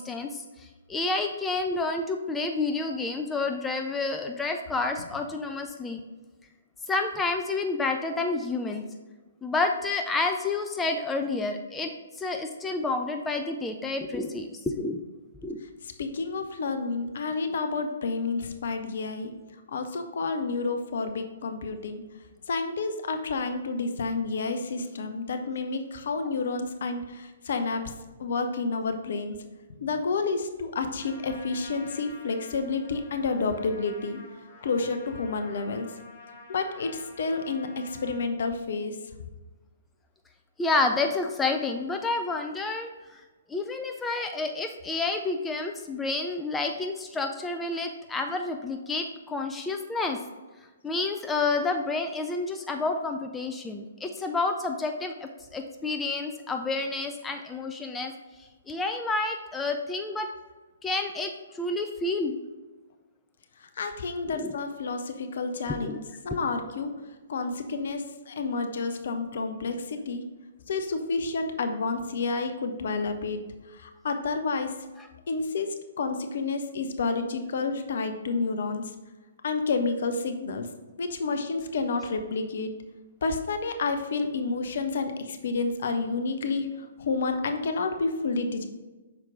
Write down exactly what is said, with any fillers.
instance, A I can learn to play video games or drive, uh, drive cars autonomously, sometimes even better than humans. But uh, as you said earlier, it's uh, still bounded by the data it receives. Speaking of learning, I read about brain inspired A I, also called neurophobic computing. Scientists are trying to design A I systems that mimic how neurons and synapses work in our brains. The goal is to achieve efficiency, flexibility, and adaptability closer to human levels. But it's still in the experimental phase. Yeah, that's exciting. But I wonder, even if I if A I becomes brain-like in structure, will it ever replicate consciousness? Means uh, the brain isn't just about computation; it's about subjective ex- experience, awareness, and emotionness. A I might uh, think, but can it truly feel? I think that's a philosophical challenge. Some argue consciousness emerges from complexity, so a sufficient advanced A I could develop it. Otherwise, insist consciousness is biological tied to neurons and chemical signals, which machines cannot replicate. Personally, I feel emotions and experience are uniquely human and cannot be fully digitalized.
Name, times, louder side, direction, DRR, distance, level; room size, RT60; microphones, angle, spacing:
voice 1, 0.0-6.0 6.9-8.8 9.4-11.9 12.2-15.0 15.4-15.6 40.6-42.9 43.5-50.2 50.8-55.1 55.5-58.1 58.7-60.3 60.8-62.4 64.3-64.5 65.7-66.0 66.3-66.5 75.0-75.1, left 3 dB, 10° left, 4 dB, 0.4 m, -29 dB
voice 2, 16.0-19.3 19.7-22.0 22.5-27.8 28.2-29.3 29.7-34.2 34.6-35.9 36.5-39.0 63.8-66.0 66.2-66.9 67.3-70.2 70.7-73.4 73.7-74.7 75.3-78.9 79.4-80.7 81.0-82.7 83.2-86.7 87.0-88.7, left 4 dB, 55° left, 7 dB, 0.6 m, -30 dB
Trumpet, 31.0-38.3, left 2 dB, 40° left, 1.8 m, -49 dB
5.9 x 4.4 x 3.7 m, 1.2 s
figure-of-eight pair, 125°, 0 cm